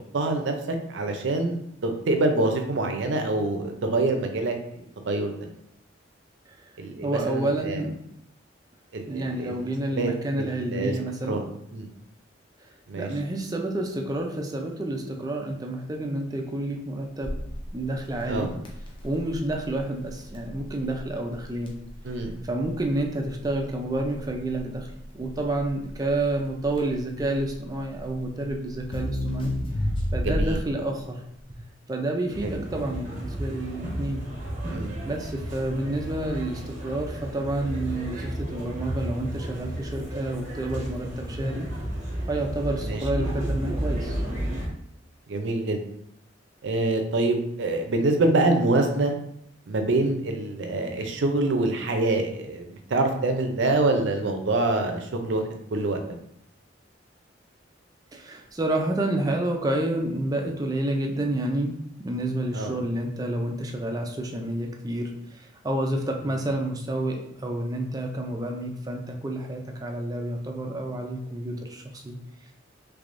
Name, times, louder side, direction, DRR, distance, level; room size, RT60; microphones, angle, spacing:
voice 1, 0.1-4.5 5.1-5.5 6.8-7.8 8.9-10.1 10.4-11.0 11.2-11.4 11.7-11.9 12.9-13.1 18.3-18.5 22.0-22.3 30.2-30.6 32.4-32.6 34.7-35.0 42.8-43.3 45.3-45.8 46.6-49.1 49.7-55.4 55.7-56.0 62.5-62.7, right 2 dB, 75° right, 5 dB, 0.5 m, -26 dB
voice 2, 7.0-8.0 9.1-11.4 12.6-17.3 17.7-18.5 19.0-21.8 22.4-29.6 30.1-31.2 31.6-34.2 35.0-41.7 42.3-44.2 58.1-72.2, right 1 dB, 20° right, 2 dB, 0.4 m, -29 dB
Crackle, 17.2-30.8, left 1 dB, 25° left, 0.6 m, -32 dB
sound 1, 32.3-44.7, right 1 dB, 40° right, 1.0 m, -33 dB
3.4 x 3.3 x 2.5 m, 0.74 s
head